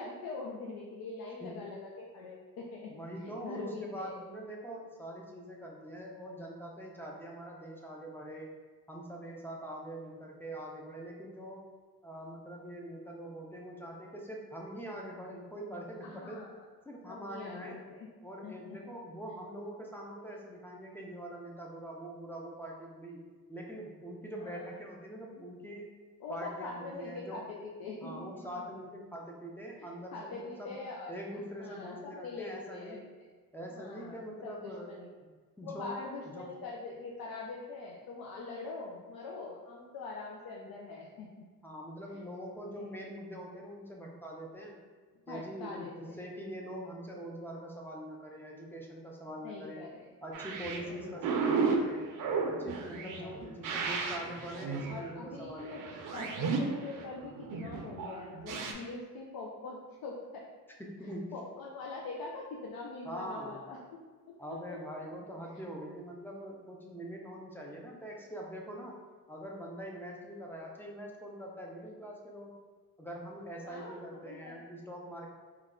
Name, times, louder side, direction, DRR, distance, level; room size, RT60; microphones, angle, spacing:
voice 1, 0.0-4.1 16.0-16.6 17.0-18.1 18.4-19.0 24.4-24.7 26.2-28.6 29.8-33.0 33.7-35.1 35.6-41.4 42.1-42.2 42.7-42.9 45.3-46.2 49.4-50.1 50.9-51.1 52.9-53.3 54.9-55.8 56.1-60.5 61.3-63.8 64.5-64.8 73.6-74.6, left 3 dB, 75° left, -2 dB, 0.5 m, -43 dB
voice 2, 2.9-8.5 8.9-11.6 12.0-16.5 16.9-17.8 18.2-23.2 23.5-25.9 26.3-27.5 28.0-30.8 31.1-33.0 33.5-34.9 35.6-36.0 36.3-36.6 41.6-44.7 45.3-49.8 50.2-52.1 52.4-56.1 60.8-61.3 63.0-63.6 64.4-69.0 69.3-72.5 73.0-75.3, equal, 5° left, -2 dB, 0.4 m, -43 dB
sound 1, 50.3-58.7, right 4 dB, 60° right, 0.5 m, -34 dB
3.1 x 2.3 x 3.6 m, 1.5 s
cardioid pair, 135°, 36 cm